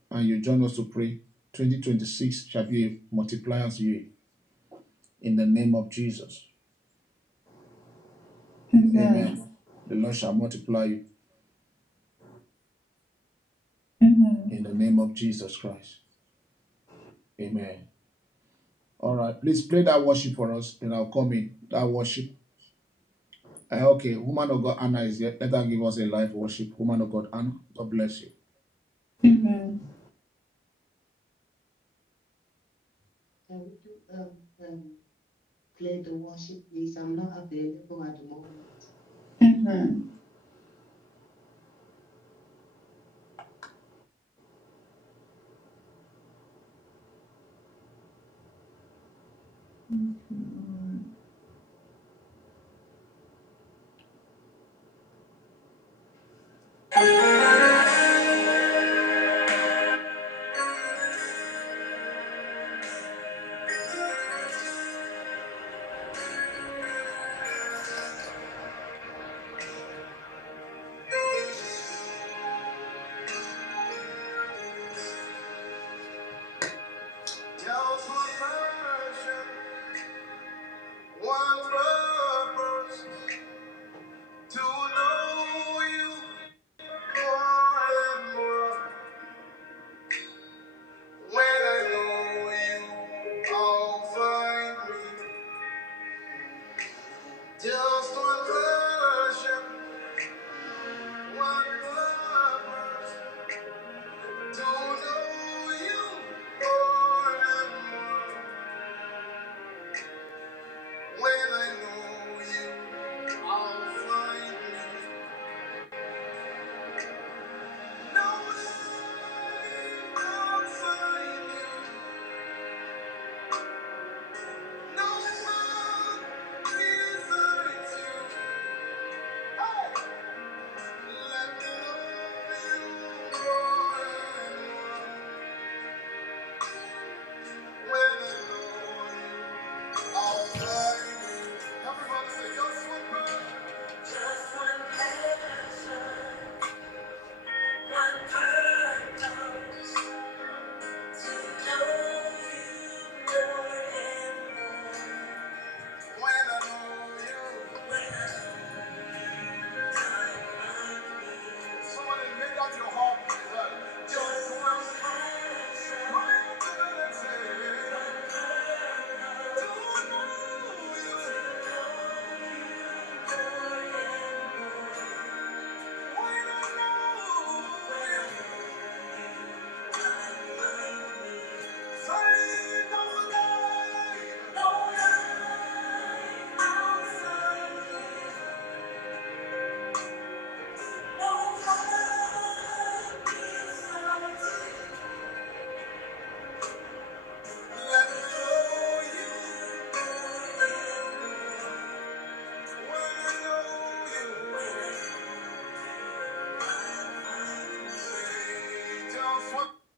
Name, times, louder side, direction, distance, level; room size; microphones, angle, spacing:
voice 1, 0.1-1.1 1.5-4.0 4.7-4.8 5.2-6.4 9.0-9.2 9.9-11.0 14.7-16.0 17.4-17.8 19.0-22.3 23.7-28.3, equal, 15° right, 0.8 m, -26 dB
voice 2, 7.5-9.3 9.7-10.1 12.2-12.4 14.0-14.8 16.9-17.1 23.4-23.6 29.2-30.1 38.8-40.7 41.2-41.3 41.8-41.9 42.3-42.7 43.3-43.9 44.6-44.8 45.2-53.8 54.0-86.5 86.8-209.7, left 2 dB, 20° left, 2.8 m, -30 dB
voice 3, 33.5-35.0 35.7-38.9, right 1 dB, 55° left, 2.2 m, -37 dB
9.5 x 4.4 x 5.6 m
head